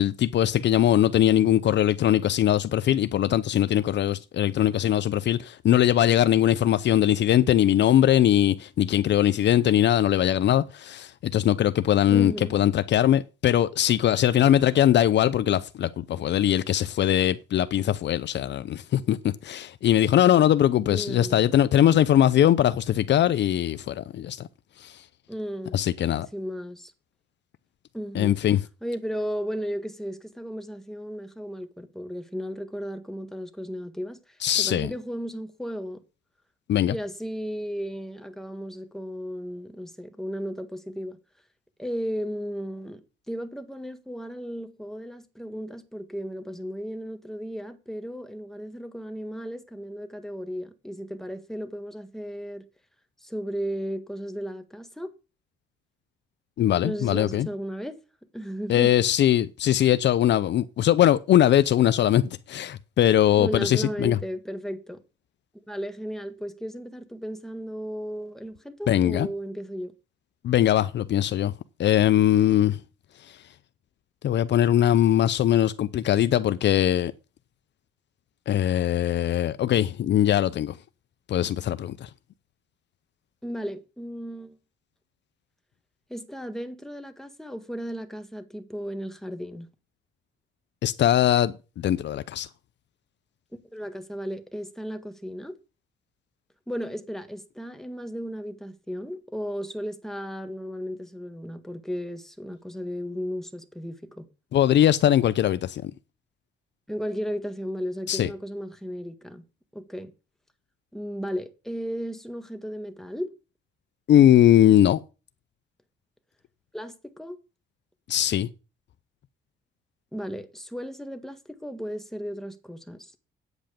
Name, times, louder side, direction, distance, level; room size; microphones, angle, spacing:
voice 1, 0.0-19.2 19.4-24.5 24.8-24.9 25.7-26.3 28.1-28.6 34.4-34.9 36.7-36.9 56.6-57.5 58.7-62.2 62.5-64.2 68.9-69.3 70.4-71.5 71.8-72.8 74.2-77.1 78.5-80.7 81.3-82.1 90.8-92.5 104.5-105.9 108.1-108.3 114.1-115.0 118.1-118.5, left 11 dB, 65° left, 0.6 m, -21 dB
voice 2, 12.1-12.6 20.9-21.4 25.3-25.8 26.3-26.9 27.9-28.4 28.8-34.2 34.6-36.0 36.9-41.2 41.8-43.0 43.3-52.6 53.2-55.1 56.8-58.0 58.3-58.9 63.4-65.0 65.7-69.9 83.4-84.6 86.1-89.7 93.7-95.6 96.7-104.3 106.9-109.4 109.7-110.1 110.9-113.3 116.7-117.4 120.1-123.1, equal, ahead, 1.7 m, -35 dB
8.8 x 8.2 x 5.1 m
cardioid pair, 90°, 20 cm